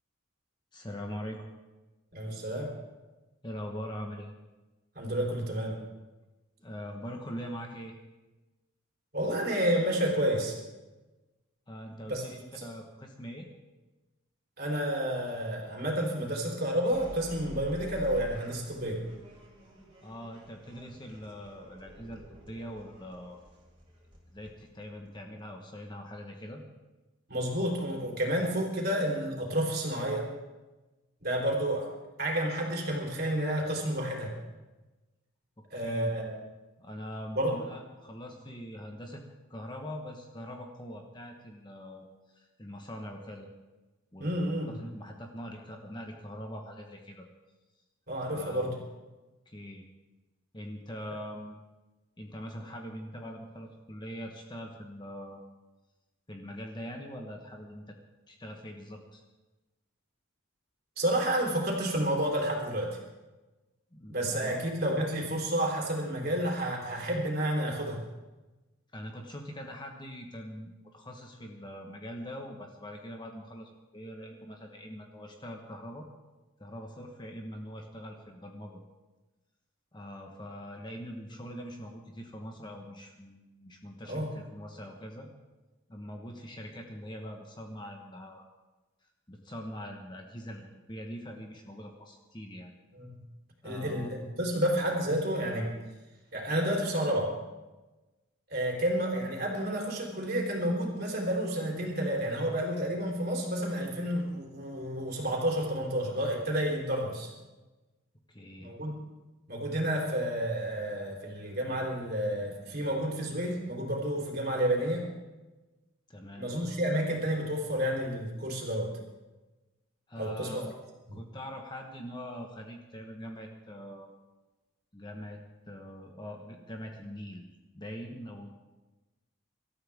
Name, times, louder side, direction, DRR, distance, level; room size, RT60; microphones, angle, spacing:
voice 1, 0.7-1.4 3.4-4.3 6.6-7.9 11.7-13.5 20.0-23.4 24.3-26.6 35.6-36.2 36.8-39.2 39.5-42.1 42.3-43.5 44.1-44.5 44.8-47.3 48.2-48.8 49.5-49.8 50.5-51.6 52.2-55.4 56.3-57.9 58.3-59.2 63.9-64.6 68.9-76.1 76.6-78.8 79.9-85.3 85.9-88.5 89.3-92.7 93.6-94.2 108.3-108.7 116.1-116.5 120.1-120.7 121.1-124.1 124.9-127.5 127.7-128.5, equal, 20° left, 2 dB, 1.3 m, -43 dB
voice 2, 2.1-2.7 5.0-5.8 9.1-10.6 12.1-12.2 12.6-12.7 14.6-19.1 27.3-30.3 31.2-31.9 32.2-34.4 35.7-36.3 37.4-37.6 44.2-44.8 48.1-48.8 61.0-63.0 64.1-68.0 84.1-84.3 92.9-93.1 93.6-95.7 96.3-97.3 98.5-107.3 108.6-108.9 109.5-115.1 116.4-118.9 120.2-120.6 121.1-121.2, right 1 dB, 45° right, -1 dB, 3.8 m, -30 dB
sound 1, 16.9-25.5, equal, 25° right, 4.5 m, -49 dB
25.0 x 13.5 x 3.6 m, 1.1 s
head